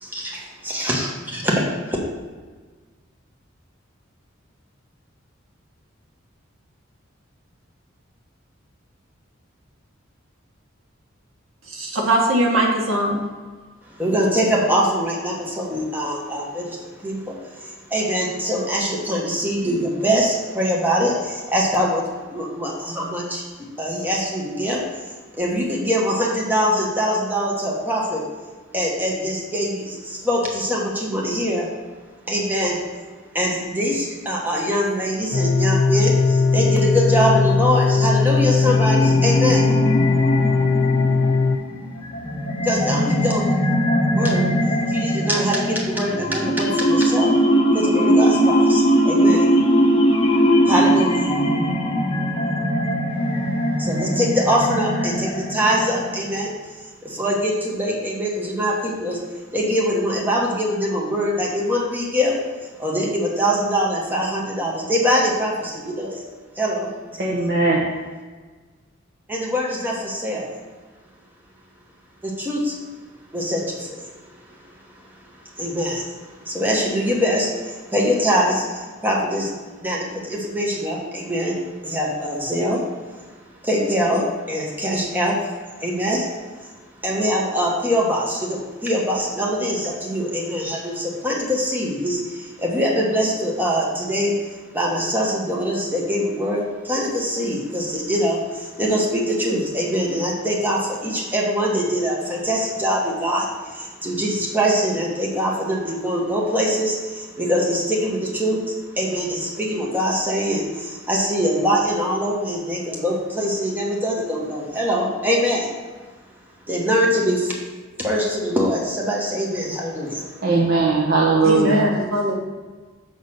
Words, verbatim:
Apostle, your mic is on. We're going to take up offering right now before we uh, uh, minister to people. Amen. So ask you to plant the seed. Do your best. Pray about it. Ask God what, what, what, how much uh, He asks you to give. If you could give one hundred dollars and one thousand dollars to a prophet and, and just gave, spoke to someone you want to hear, amen. And these uh, uh, young ladies and young men, they did a good job in the Lord. Hallelujah, somebody. Amen. Because now we go word. You need to know how to get the word and learn the word for yourself. Because we're in God's promise. Amen. Hallelujah. So let's take the offering up and take the tithes up. Amen. Before it get too late. Amen. Because you know how people, they give what they want. If I was giving them a word like they want me to give, or they give a thousand dollars and five hundred dollars, they buy their prophecy. You know that. Hello. Amen. And the word is not for sale. The truth will set you free. Amen. So as you do your best, pay your tithes. Prophetess Nana put the information up. Amen. We have uh, Zelle, PayPal, and Cash App. Amen. And we have a uh, P O Box. The P O Box Melody is up to you. Amen. So plant a good seed. If you have been blessed to, uh, today by my sons and daughters that gave a word, plant a good seed. Because, you know, they're going to speak the truth. Amen. And I thank God for each and every one that did a fantastic job in God through Jesus Christ. And I thank God for them to go and go places because they're sticking with the truth. Amen. They're speaking what God's saying. I see a lot in all of them, and they can go places they never thought they going to go. Hello. Amen. They learn to be first to the Lord. Somebody say amen. Hallelujah. Amen. Hallelujah. Amen. Hallelujah.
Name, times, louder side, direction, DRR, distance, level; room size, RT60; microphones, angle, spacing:
voice 1, 0.0-2.0 14.0-16.8 17.0-22.0 22.3-23.4 23.8-24.8 25.3-28.2 28.7-31.7 32.3-32.8 33.3-39.7 42.6-43.4 44.1-44.5 44.9-47.3 47.7-49.5 50.6-51.2 53.8-56.5 57.0-59.2 59.5-62.4 62.8-66.2 66.6-66.9 69.3-70.5 72.2-72.8 73.3-74.1 75.6-76.1 76.4-79.5 79.8-81.6 81.8-82.8 83.6-85.4 85.8-86.3 87.0-115.7 116.7-117.5 118.0-120.4, equal, 10° right, -3 dB, 1.3 m, -23 dB
voice 2, 11.7-13.2 121.4-122.3, right 1 dB, 85° right, -1 dB, 1.5 m, -20 dB
sound 1, 35.3-41.6, left 4 dB, 60° left, 0.4 m, -18 dB
sound 2, 38.3-56.3, equal, 30° left, 0.9 m, -20 dB
voice 3, 67.2-67.9 120.4-121.9, right 3 dB, 50° right, -4 dB, 1.0 m, -18 dB
7.3 x 4.1 x 6.4 m, 1.4 s
head